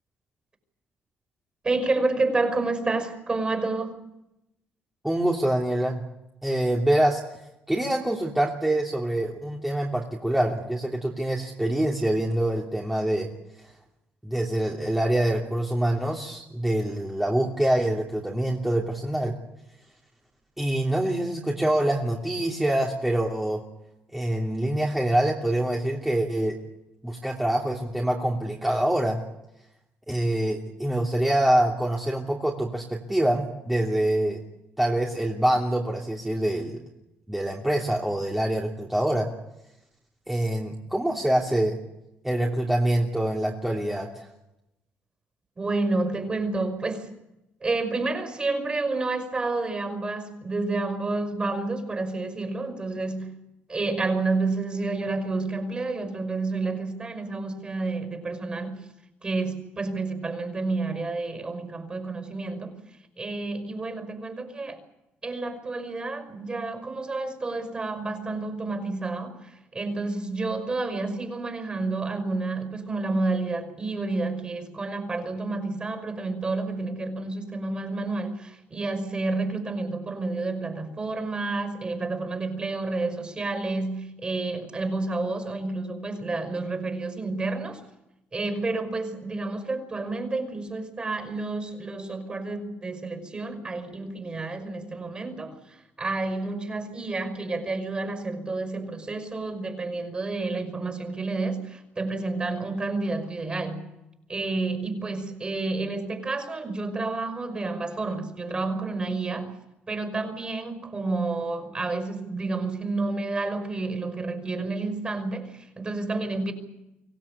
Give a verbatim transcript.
Hey, Kelber, ¿qué tal? ¿Cómo estás? ¿Cómo va todo? Un gusto, Daniela. Eh, verás, quería consultarte sobre un tema en particular. Yo sé que tú tienes experiencia viendo el tema de, desde el, el área de recursos humanos, de la búsqueda y el reclutamiento de personal. Y no sé si has escuchado las noticias, pero en líneas generales podríamos decir que eh, buscar trabajo es un tema complicado ahora. Eh, y me gustaría conocer un poco tu perspectiva desde tal vez el bando, por así decir, del- de la empresa o del área reclutadora, en cómo se hace el reclutamiento en la actualidad. Bueno, te cuento, pues eh, primero siempre uno ha estado de ambas, desde ambos bandos, por así decirlo. Entonces, eh, algunas veces he sido yo la que busca empleo y otras veces soy la que está en esa búsqueda de, de personal, que es pues principalmente mi área de o mi campo de conocimiento. Eh, y bueno, te cuento que en la actualidad ya, como sabes, todo está bastante automatizado. Entonces yo todavía sigo manejando alguna, pues como la modalidad híbrida, que es con la parte automatizada, pero también todo lo que tiene que ver con un sistema más manual y hacer reclutamiento por medio de plataformas, eh, plataformas de empleo, redes sociales, eh, el voz a voz o incluso pues la- los referidos internos. Eh, pero pues digamos que actualmente incluso está los, los software de, de selección, hay infinidades en este momento. Hay muchas I A que ya te ayudan a hacer todo ese proceso, dependiendo de la información que le des, te presentan un candidato ideal. Eh, y pues eh, en este caso yo trabajo de ambas formas. Yo trabajo con una I A, pero también como a veces digamos que no me da lo que, lo que requiero en el instante, entonces también empiezo.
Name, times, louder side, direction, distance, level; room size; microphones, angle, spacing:
voice 1, 1.6-4.0 45.6-47.1 47.6-53.3 53.7-58.9 59.2-62.8 63.2-64.8 65.2-87.8 88.3-103.9 104.3-109.5 109.9-116.5, right 3 dB, 25° right, 5.7 m, -30 dB
voice 2, 5.0-6.0 6.4-7.2 7.7-13.3 14.2-19.3 20.6-23.6 24.1-26.6 27.0-29.2 30.1-34.4 34.8-36.8 37.3-39.3 40.3-41.8 42.2-44.3, right 1 dB, 5° right, 3.1 m, -25 dB
25.0 x 17.5 x 8.6 m
cardioid pair, 105°, 4 cm